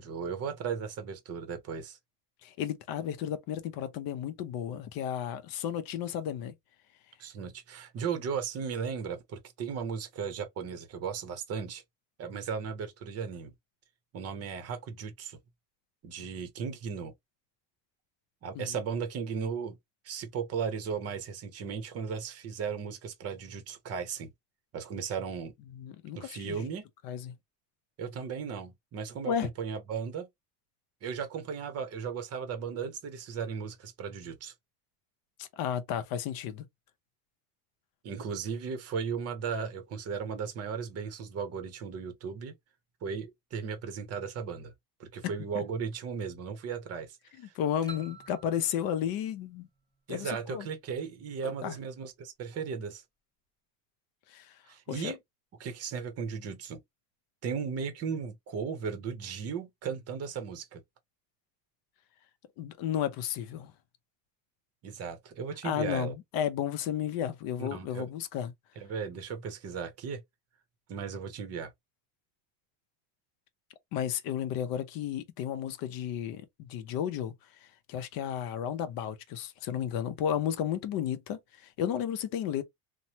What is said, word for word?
Vou- Eu vou atrás dessa abertura depois. Ele, a abertura da primeira temporada também é muito boa, que é a Sonotino Sademe. Sonati- Jojo, assim, me lembra, porque tem uma música japonesa que eu gosto bastante, é, mas ela não é abertura de anime. O nome é Hakujutsu, de King Gnu. A- Essa Hum. banda King Gnu se popularizou mais recentemente quando elas fizeram músicas para Jujutsu Kaisen. Elas começaram Hum, do Nunca assisti Jujutsu filme, Kaisen. eu também não. Mas como eu Ué, acompanho a banda, eu já acompanhava, eu já gostava da banda antes deles fizerem músicas para Jujutsu. ah, tá, faz sentido. Inclusive, foi uma da, eu considero uma das maiores bênçãos do algoritmo do YouTube, foi ter me apresentado essa banda. Porque foi o algoritmo mesmo, não fui atrás. Foi uma mu- que apareceu ali, e aí você, Exato, eu pô, cliquei e é uma das tocar. minhas músicas preferidas. Poxa, E o que que isso tem a ver com Jujutsu? Tem um meio que um cover do Dio cantando essa música. d- não é possível. Exato. Eu vou te Ah, enviar ela. não. É bom você me enviar, porque eu vou, Não, eu vou eu, buscar. quer ver? Deixa eu pesquisar aqui, mas eu vou te enviar. Mas eu lembrei agora que tem uma música de, de Jojo, que eu acho que é a Roundabout, que eu- se eu não me engano. Pô, é uma música muito bonita. Eu não lembro se tem letra.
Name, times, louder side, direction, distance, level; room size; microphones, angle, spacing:
voice 1, 0.0-2.0 7.2-11.8 12.2-13.5 14.1-15.4 16.0-17.1 18.4-19.8 20.0-24.3 24.7-25.5 26.1-26.8 28.0-30.3 31.0-34.5 38.0-42.5 43.0-44.7 45.0-47.2 50.1-53.0 54.7-55.2 55.6-56.8 57.4-60.8 64.8-66.1 67.6-68.1 68.8-70.2 70.9-71.7, right 6 dB, 30° right, 0.7 m, -36 dB
voice 2, 2.4-6.5 18.5-18.8 25.7-26.7 27.0-27.3 29.3-29.5 35.4-36.7 45.2-45.6 47.4-49.7 50.1-50.7 51.4-51.8 54.3-54.6 54.9-55.1 62.6-63.7 65.6-68.5 73.9-77.3 77.6-82.6, left 9 dB, 50° left, 0.6 m, -33 dB
sound 1, 47.9-50.6, right 4 dB, 10° left, 0.8 m, -51 dB
3.0 x 2.1 x 2.7 m
cardioid pair, 140°, 48 cm